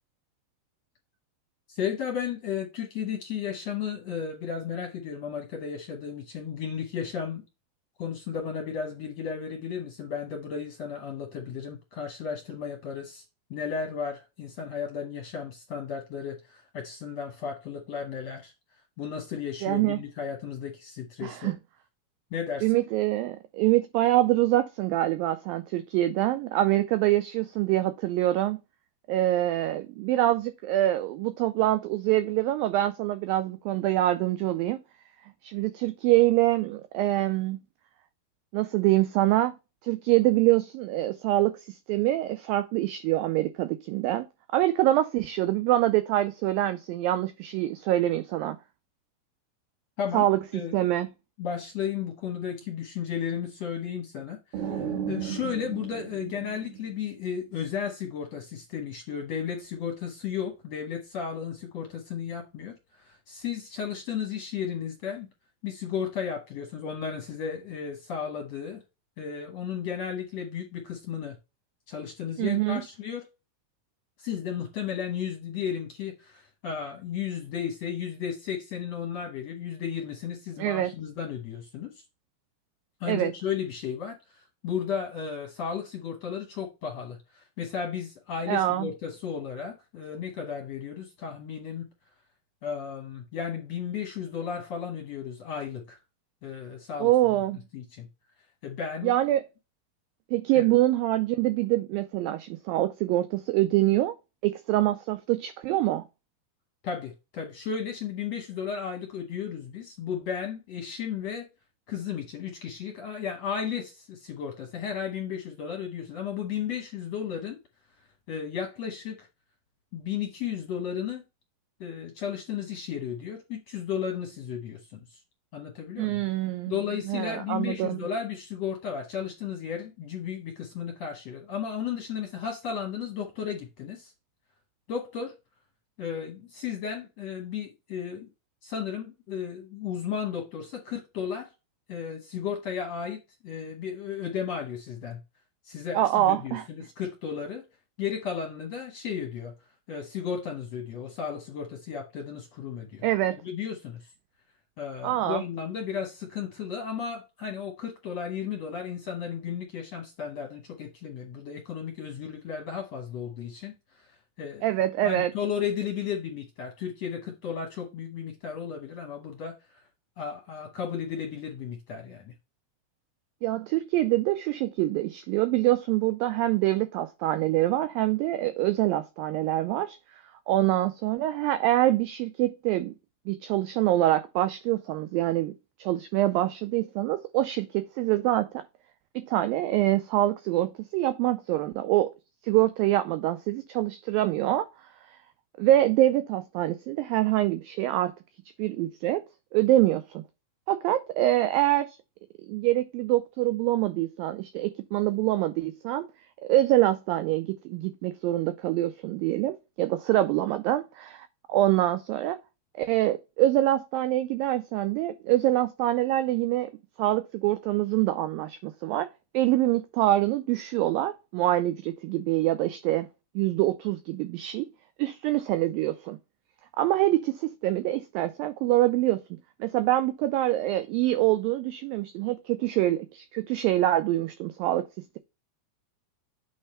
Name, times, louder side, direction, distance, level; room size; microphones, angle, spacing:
voice 1, 1.7-7.4 8.0-13.2 13.5-18.5 19.0-21.5 22.3-22.8 50.0-50.3 50.5-50.8 51.4-65.3 65.6-68.8 69.2-71.4 71.9-73.3 74.2-82.0 83.0-91.9 92.6-96.0 96.4-97.1 97.7-98.1 98.6-99.2 100.5-100.7 106.8-111.5 111.9-117.6 118.3-119.3 119.9-121.2 121.8-125.2 125.5-126.2 126.7-134.1 134.9-135.3 136.0-138.3 138.6-141.5 141.9-145.2 145.6-147.6 148.0-149.6 149.9-153.0 153.4-154.1 154.8-164.8 165.0-169.9 170.2-172.3, left 7 dB, 70° left, 1.5 m, -34 dB
voice 2, 19.6-20.0 21.2-21.6 22.6-28.6 29.1-34.8 35.4-37.6 38.5-39.6 39.8-44.3 44.5-48.6 50.1-50.4 50.7-51.1 72.4-72.8 80.6-80.9 83.1-83.3 88.5-88.9 97.0-97.6 99.0-99.4 100.3-104.2 104.4-106.0 126.0-126.7 127.1-128.0 146.0-146.6 153.0-153.4 155.0-155.4 164.6-165.3 173.4-180.0 180.5-182.9 183.3-188.6 189.2-192.1 192.4-194.7 195.6-198.1 198.6-199.2 199.5-200.2 200.7-202.0 202.5-206.1 206.4-212.4 212.8-216.7 217.0-219.1 219.3-223.1 223.4-224.7 225.0-226.2 226.8-229.2 229.6-234.9, right 15 dB, 85° right, 2.0 m, -25 dB
sound 1, 54.5-57.3, right 8 dB, 70° right, 3.0 m, -35 dB
8.9 x 3.2 x 4.3 m
omnidirectional pair, 4.7 m